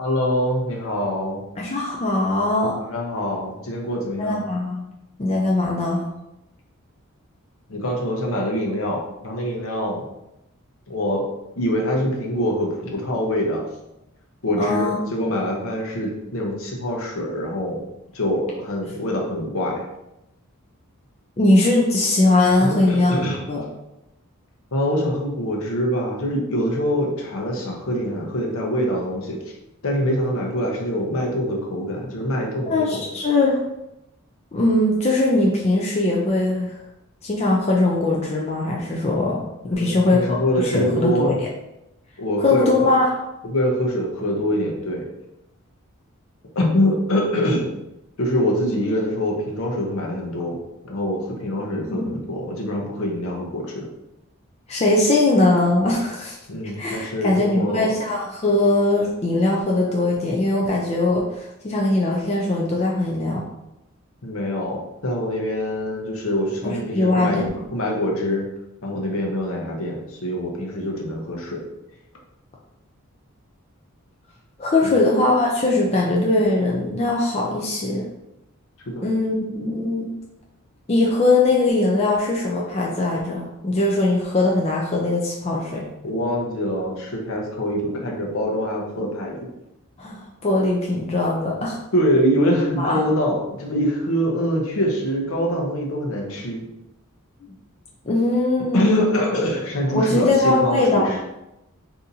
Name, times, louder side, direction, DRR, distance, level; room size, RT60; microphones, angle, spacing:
voice 1, 0.0-1.4 2.8-4.4 7.7-10.0 10.9-11.2 11.6-13.6 14.4-17.8 18.1-19.9 22.6-23.4 24.7-29.4 29.8-33.0 39.6-41.3 42.2-42.9 43.4-45.0 46.6-47.7 48.2-50.6 50.9-53.9 56.5-57.9 64.2-68.5 68.8-71.6 74.8-75.0 78.9-79.1 86.0-89.4 91.9-96.7 98.7-101.2, equal, 70° left, -1 dB, 0.7 m, -24 dB
voice 2, 1.6-2.7 4.2-4.8 5.2-6.0 14.6-15.0 21.4-23.1 23.5-23.6 32.7-33.6 34.5-36.7 37.2-39.5 39.7-41.5 42.4-43.1 51.9-52.2 54.7-56.4 56.8-63.4 66.6-67.5 74.6-78.0 79.0-80.1 80.9-85.8 90.0-91.8 92.8-93.0 98.1-99.1 99.9-101.2, left 2 dB, 30° left, -2 dB, 0.4 m, -20 dB
3.7 x 2.7 x 2.7 m, 0.89 s
head